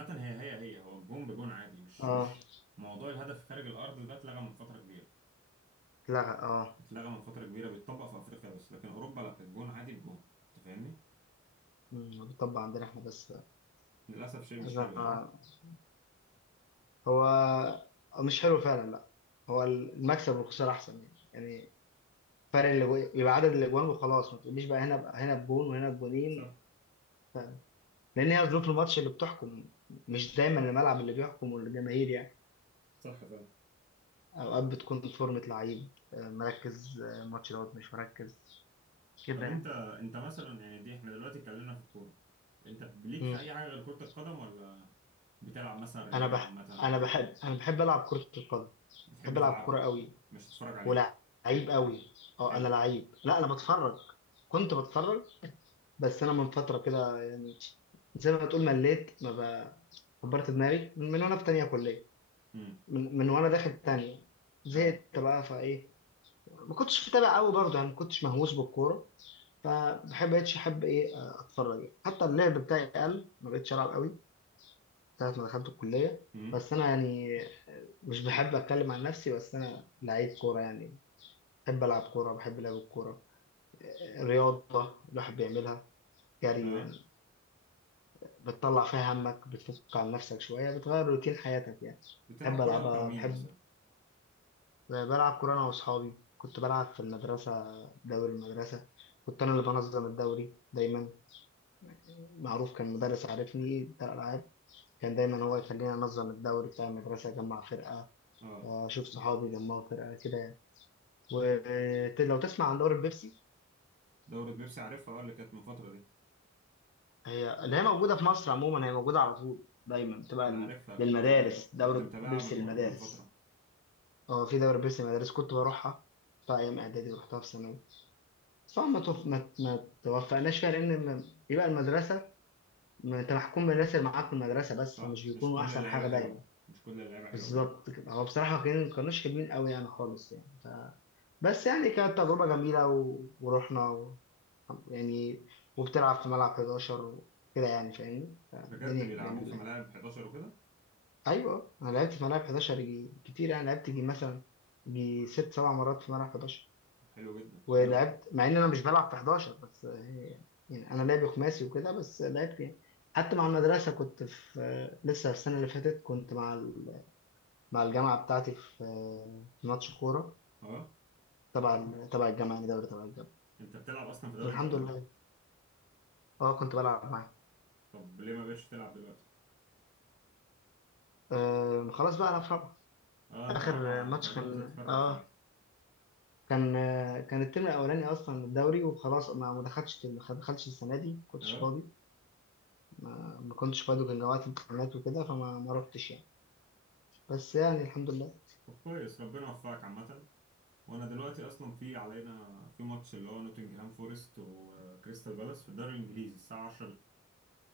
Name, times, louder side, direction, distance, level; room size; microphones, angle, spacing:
voice 1, 0.0-2.4 2.8-5.1 6.8-10.3 10.5-11.0 14.1-15.1 26.4-26.6 33.0-33.5 39.4-42.1 42.6-44.9 45.4-46.9 49.1-49.8 50.3-51.0 52.4-52.7 62.5-62.8 64.7-65.0 76.3-76.7 86.6-86.9 92.3-93.6 108.4-108.7 114.3-116.0 120.4-121.6 121.8-123.3 135.0-136.4 136.7-137.7 148.7-150.6 157.1-157.6 170.6-170.9 173.6-174.8 177.9-179.2 183.3-185.2 191.4-191.7 198.7-200.3 200.9-206.9, right 2 dB, 40° right, 0.5 m, -45 dB
voice 2, 2.0-2.4 6.1-6.7 11.9-13.4 14.6-15.3 15.6-15.8 17.1-17.9 18.1-19.1 19.5-21.1 21.3-21.7 22.5-26.4 27.3-27.6 28.2-32.3 34.3-38.6 39.2-39.6 43.2-43.4 46.1-46.5 46.8-50.1 50.9-51.1 51.4-54.1 54.5-55.5 56.0-57.7 58.1-59.7 60.2-62.0 62.9-64.2 64.6-65.8 66.5-69.4 69.6-74.2 75.2-76.2 76.5-81.3 81.7-83.2 83.8-85.8 86.4-87.0 88.2-92.1 92.4-93.5 94.9-98.8 99.3-101.4 101.8-104.4 105.0-108.1 108.6-110.5 111.3-113.3 117.2-120.7 121.0-123.1 124.3-126.0 126.5-128.0 128.7-132.3 133.0-136.4 137.3-140.9 141.4-144.2 144.7-145.4 145.8-147.2 147.6-149.6 151.2-153.1 153.4-154.4 154.9-156.6 157.7-160.4 160.7-162.8 163.1-167.0 167.7-170.3 171.5-173.3 174.4-175.0 176.4-177.3 181.3-182.7 183.5-185.2 186.5-191.9 193.0-196.2 197.3-198.4, left 5 dB, 60° left, 0.3 m, -32 dB
5.1 x 2.1 x 2.3 m
head